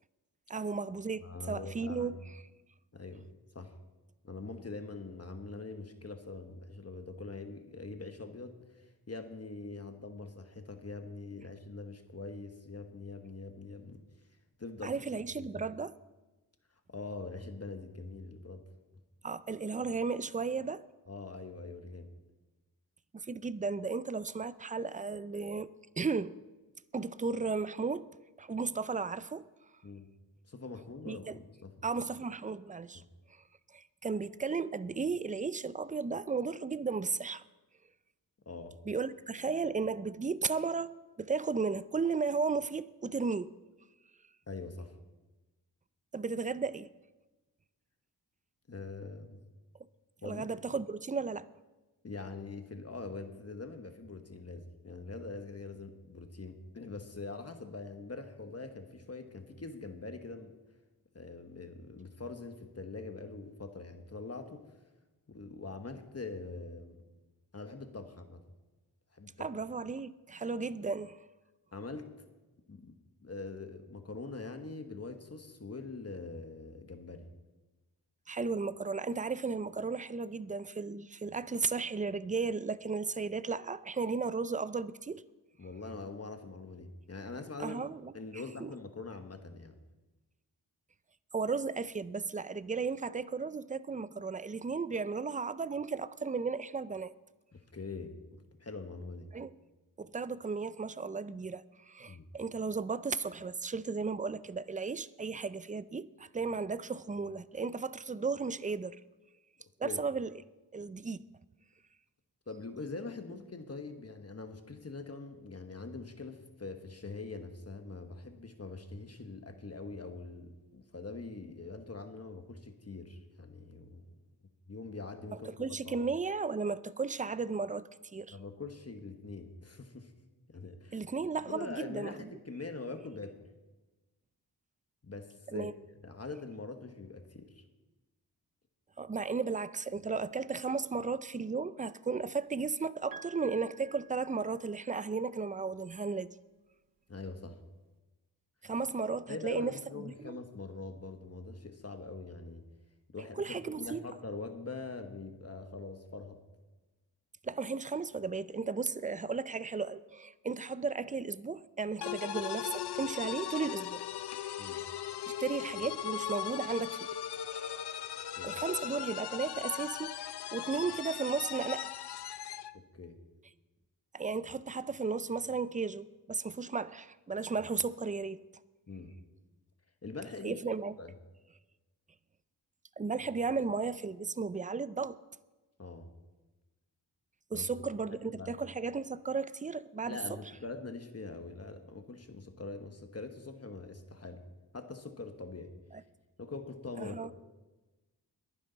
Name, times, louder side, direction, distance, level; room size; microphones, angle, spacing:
voice 1, 0.5-2.2 14.8-16.0 19.2-20.8 23.1-25.7 26.0-26.3 26.9-28.1 28.4-29.4 31.1-31.3 31.8-33.0 33.7-37.4 38.9-43.5 46.1-46.9 50.2-51.5 69.4-71.2 78.3-85.2 87.6-88.7 91.3-97.1 99.3-99.5 100.0-109.0 109.8-110.3 110.7-111.2 125.6-128.4 130.9-132.3 135.5-135.7 139.0-146.3 148.6-149.7 150.1-150.4 153.4-154.0 157.4-164.0 164.4-164.6 165.3-167.1 167.5-168.1 168.4-171.9 174.1-178.4 180.4-180.9 183.0-185.2 187.5-190.2 197.0-197.3, right 4 dB, 20° right, 0.4 m, -35 dB
voice 2, 1.2-2.2 2.9-3.8 4.2-14.0 14.6-15.0 15.4-15.6 16.9-18.6 21.1-22.1 29.8-30.1 30.5-31.7 32.9-33.0 38.5-38.8 44.5-44.9 48.7-49.4 50.2-50.5 52.0-60.5 61.1-64.6 65.3-67.0 67.5-68.4 69.1-69.5 71.7-72.1 72.7-72.9 73.2-77.3 85.6-87.8 88.1-89.8 97.5-99.3 102.0-102.3 109.8-110.0 112.5-124.0 124.7-125.5 125.9-126.0 128.3-130.1 130.5-131.0 131.5-133.4 135.0-135.7 136.0-137.6 147.1-147.6 149.3-152.6 153.1-153.4 153.7-156.4 164.6-164.8 168.3-168.6 172.7-173.2 178.9-179.1 180.0-180.6 181.0-181.1 185.8-186.1 187.5-188.5 190.1-194.4 194.7-195.7 196.4-197.3, left 3 dB, 35° left, 1.3 m, -43 dB
Piano, 143.1-145.1 146.4-146.5, right 5 dB, 55° right, 0.7 m, -51 dB
sound 1, 162.0-172.7, left 10 dB, 75° left, 0.5 m, -38 dB
21.5 x 9.8 x 4.0 m
wide cardioid pair, 80°, 40 cm